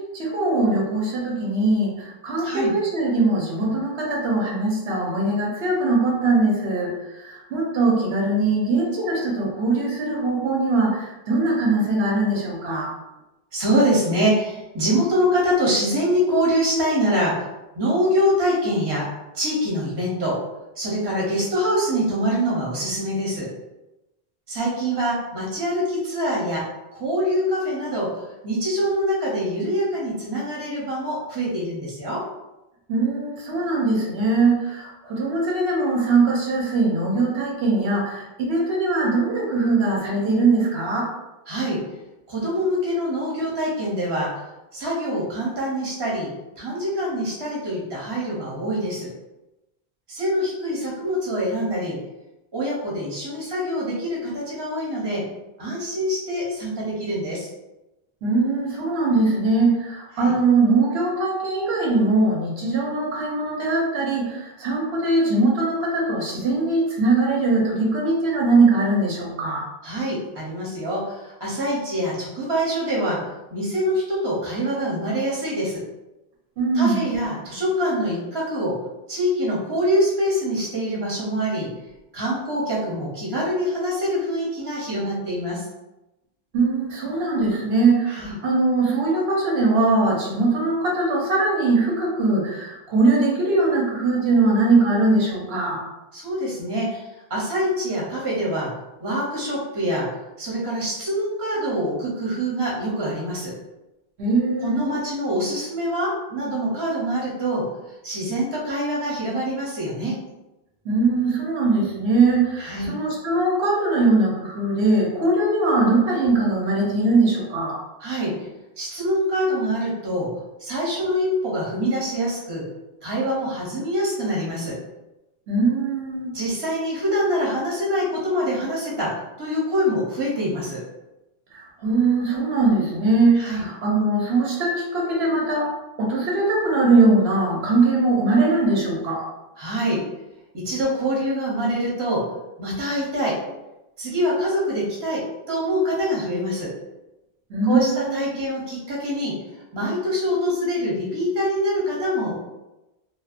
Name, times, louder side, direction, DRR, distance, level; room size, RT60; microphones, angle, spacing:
voice 1, 0.0-12.9 32.9-41.1 58.2-69.7 76.6-77.0 86.5-95.8 104.2-105.0 110.8-117.8 125.5-126.3 131.5-135.7 136.0-139.3 147.5-148.2, right 3 dB, 80° right, -2 dB, 1.0 m, -21 dB
voice 2, 13.5-17.4 17.7-19.1 19.3-20.4 20.8-23.5 24.5-26.6 26.9-32.2 41.5-41.8 42.3-44.3 44.7-46.3 46.6-49.1 50.1-52.0 52.5-55.2 55.6-57.5 60.2-60.3 69.8-73.2 73.5-75.8 76.7-78.8 79.1-81.7 82.1-85.6 88.1-88.3 96.1-98.7 99.0-100.1 100.4-103.5 104.6-107.6 108.0-110.1 112.6-113.0 118.0-118.5 118.8-120.3 120.6-122.6 123.0-124.8 126.3-129.1 129.4-130.8 133.4-133.6 139.6-140.0 140.6-142.2 142.6-143.4 144.0-145.2 145.5-146.7 147.6-149.3 149.7-152.4, equal, 30° right, -5 dB, 0.7 m, -24 dB
2.6 x 2.2 x 2.4 m, 0.98 s
omnidirectional pair, 1.0 m